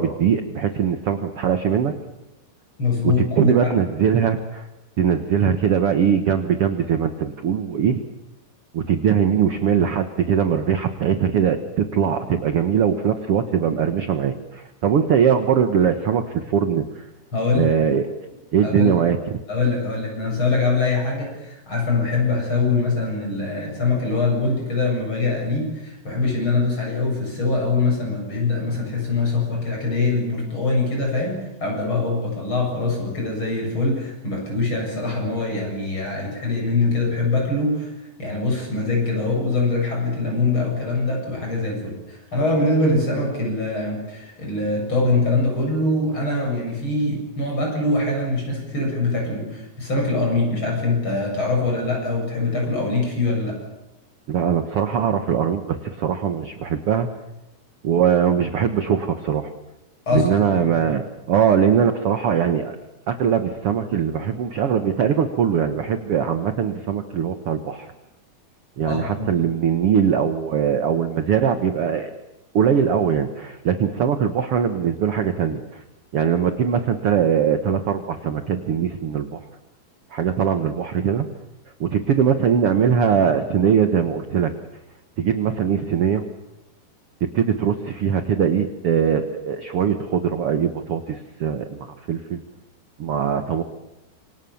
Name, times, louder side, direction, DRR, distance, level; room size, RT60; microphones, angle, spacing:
voice 1, 0.0-1.9 3.0-4.7 5.0-8.0 8.7-17.1 17.5-18.1 18.5-19.4 54.3-57.1 57.8-59.5 60.1-62.7 63.1-67.9 68.8-72.1 72.5-75.8 76.1-79.4 80.1-81.3 81.8-84.5 85.2-86.2 87.2-92.4 93.0-93.6, right 8 dB, 70° right, 8 dB, 1.4 m, -21 dB
voice 2, 2.8-3.7 17.3-17.7 18.6-18.9 19.5-37.9 38.2-53.6 60.1-60.8 68.8-69.3, left 3 dB, 30° left, 0 dB, 8.8 m, -23 dB
27.5 x 25.5 x 7.2 m, 0.96 s
omnidirectional pair, 4.5 m